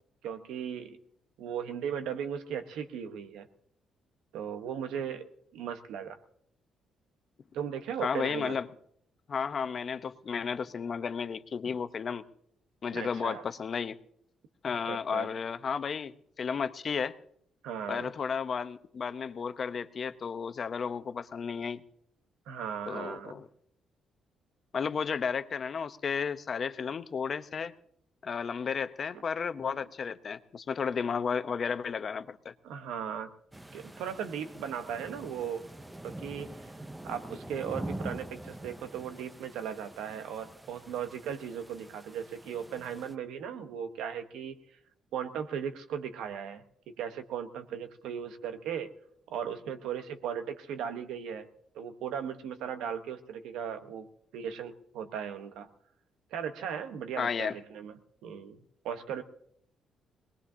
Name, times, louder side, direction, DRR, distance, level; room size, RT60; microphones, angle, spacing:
voice 1, 0.2-1.0 1.4-3.5 4.3-5.3 5.5-6.2 7.5-8.6 12.9-13.4 14.7-15.3 17.6-18.1 22.5-23.4 32.6-33.3 33.7-35.6 36.0-36.6 37.0-44.6 45.1-46.6 47.0-48.9 49.3-51.5 51.7-54.1 54.3-55.7 56.3-57.9 58.2-58.6 58.8-59.2, right 8 dB, 90° right, 7 dB, 1.1 m, -37 dB
voice 2, 8.0-8.7 9.3-12.2 12.8-14.0 14.6-17.1 17.9-21.8 22.9-23.5 24.7-27.7 28.2-32.5 57.2-57.5, left 6 dB, 50° left, 11 dB, 0.8 m, -33 dB
sound 1, 33.5-43.1, right 1 dB, 10° right, 0.8 m, -44 dB
22.0 x 19.5 x 2.8 m, 0.68 s
cardioid pair, 90°, 0 cm